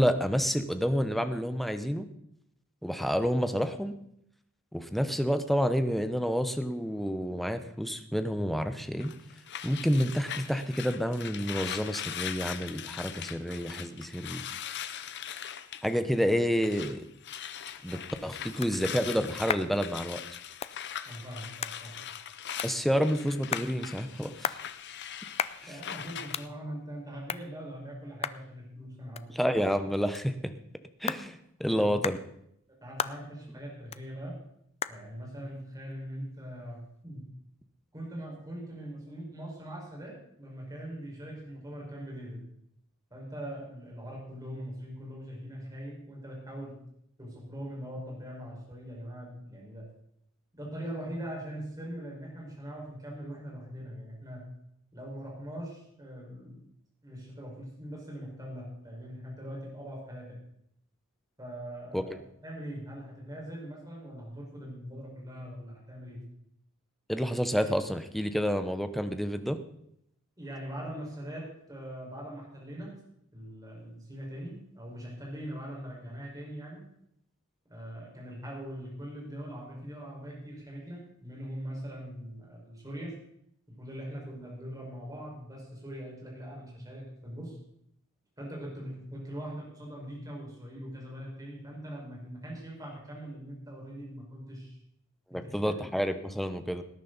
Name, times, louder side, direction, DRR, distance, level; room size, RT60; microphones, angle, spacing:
voice 1, 0.0-2.1 2.8-4.0 4.7-9.1 9.6-14.4 15.8-17.0 17.8-20.2 22.6-24.5 25.6-25.7 29.3-30.5 31.0-32.2 61.9-62.2 67.1-69.6 95.3-96.8, equal, ahead, 9 dB, 0.8 m, -29 dB
sound 1, 9.0-17.0 17.2-26.5, left 9 dB, 55° left, 0.8 m, -41 dB
sound 2, 17.7-37.0, left 7 dB, 30° left, 0.4 m, -41 dB
voice 2, 21.0-22.0 25.3-25.4 25.6-29.3 32.8-34.4 34.9-37.3 37.9-42.4 43.1-46.8 47.2-49.9 50.5-54.5 54.9-56.6 57.0-60.4 61.4-62.2 62.4-66.2 70.4-72.9 73.3-76.8 77.7-83.1 83.7-87.6 88.4-94.8 95.3-95.5, equal, 15° right, -3 dB, 4.9 m, -41 dB
19.0 x 10.5 x 4.0 m, 0.74 s
head